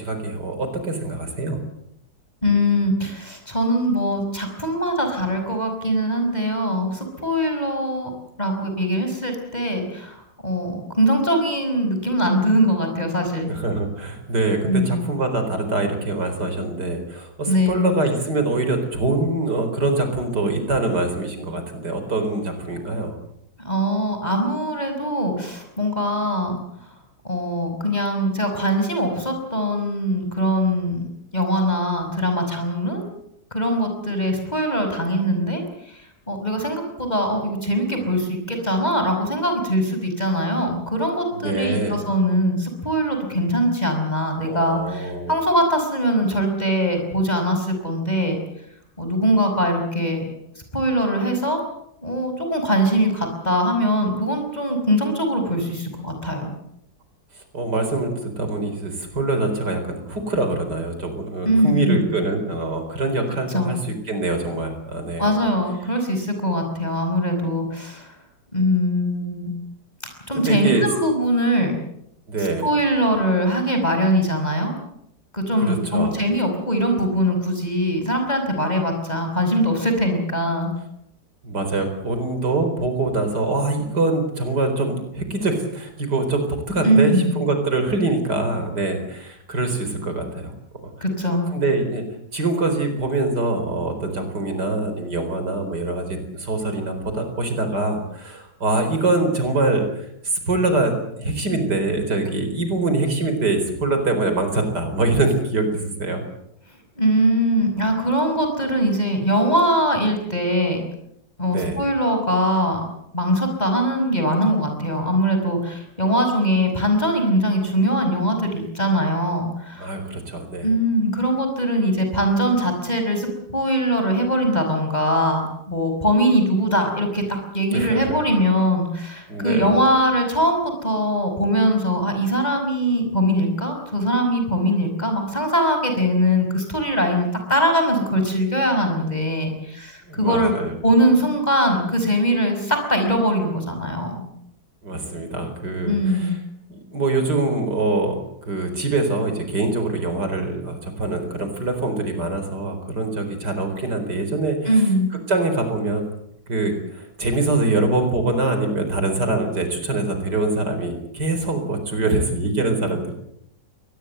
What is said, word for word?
시각이 어 어떻게 생각하세요? 음. 저는 뭐 작품마다 다를 것 같기는 한데요. 스포일러라고 얘기를 했을 때 어 긍정적인 느낌은 안 드는 것 같아요 사실. 네. 근데 음. "작품마다 다르다." 이렇게 말씀하셨는데 어 네. 스포일러가 있으면 오히려 좋은 어 그런 작품도 있다는 말씀이신 것 같은데 어떤 작품인가요? 어 아무래도 뭔가 어 그냥 제가 관심 없었던 그런 영화나 드라마 장르 그런 것들에 스포일러를 당했는데 어 '내가 생각보다 어 이거 재밌게 볼 수 있겠잖아.'라고 생각이 들 수도 있잖아요. 그런 것들에 네. 있어서는 '스포일러도 괜찮지 않나.' 내가 어. 평소 같았으면은 절대 보지 않았을 건데 어 누군가가 이렇게 스포일러를 해서 어 쪼끔 관심이 갔다 하면 그건 좀 긍정적으로 볼 수 있을 것 같아요. 어 말씀을 듣다 보니 이제 스포일러 자체가 약간 후크라 그러나요? 조금 어 흥미를 음. 끄는 어 그런 역할도 할 수 그쵸. 있겠네요 정말. 아 네. 맞아요. 그럴 수 있을 것 같아요. 아무래도 음 좀 근데 이게 재밌는 스 부분을 네. 스포일러를 하길 마련이잖아요. 그 좀 너무 그렇죠. 재미없고 이런 부분은 굳이 사람들한테 말해 봤자 관심도 없을 테니까. 맞아요. 본인도 보고 나서 '와 이건 정말 좀 획기적이고 좀 독특한데?' 음. 싶은 것들을 흘리니까 네 그럴 수 있을 것 같아요. 어 그쵸. 근데 이제 지금까지 보면서 어 어떤 작품이나 아니면 영화나 뭐 여러 가지 소설이나 보다 보시다가 '와 이건 정말 스포일러가 핵심인데 저기 이 부분이 핵심인데 스포일러 때문에 망쳤다.' 뭐 이런 기억 있으세요? 음. 아 그런 것들은 이제 영화일 때 어 네. 스포일러가 망쳤다 하는 게 많은 것 같아요. 아무래도 영화 중에 반전이 굉장히 중요한 영화들이 있잖아요. 아 그렇죠. 네. 음 그런 것들은 이제 반전 자체를 스포일러를 해 버린다든가 뭐 "범인이 누구다." 이렇게 딱 얘기를 해 버리면 그 네. 영화를 처음부터 보면서 '아 이 사람이 범인일까? 저 사람이 범인일까?' 막 상상하게 되는 그 스토리 라인을 딱 따라가면서 그걸 즐겨야 하는데 그거를 맞아요. 보는 순간 그 재미를 싹 다 잃어버리는 거잖아요. 맞습니다. 그 음. 뭐 요즘 어 그 집에서 이제 개인적으로 영화를 어 접하는 그런 플랫폼들이 많아서 그런 적이 잘 없긴 한데 예전에 음. 극장에 가 보면 그 재밌어서 여러 번 보거나 아니면 다른 사람 이제 추천해서 데려온 사람이 계속 뭐 주변에서 얘기하는 사람들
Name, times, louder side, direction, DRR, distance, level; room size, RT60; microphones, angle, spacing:
voice 1, 0.0-1.6 13.5-23.2 41.3-42.0 44.4-45.3 57.5-65.4 70.4-70.8 72.3-72.7 75.6-76.2 81.4-90.5 90.8-90.9 91.5-92.1 92.3-106.2 111.4-111.8 119.8-120.7 127.7-128.2 129.3-129.7 140.1-140.8 144.8-146.3 146.7-154.6 155.3-156.0 156.5-163.1, right 2 dB, 60° right, 7 dB, 4.9 m, -24 dB
voice 2, 2.4-8.1 8.4-13.5 14.7-15.0 17.5-17.9 23.6-26.6 27.2-31.0 31.3-33.0 33.5-36.0 36.3-48.4 49.0-50.3 50.7-51.6 52.0-56.5 61.4-62.0 63.5-63.8 65.2-68.1 68.5-69.5 70.3-71.8 72.6-74.7 75.3-80.7 86.8-87.3 91.0-91.5 106.9-110.8 111.4-112.8 113.1-120.0 120.6-140.5 140.8-144.2 145.9-146.4 154.7-155.1, equal, 20° left, 5 dB, 5.6 m, -21 dB
23.0 x 20.0 x 8.0 m, 0.77 s
omnidirectional pair, 2.0 m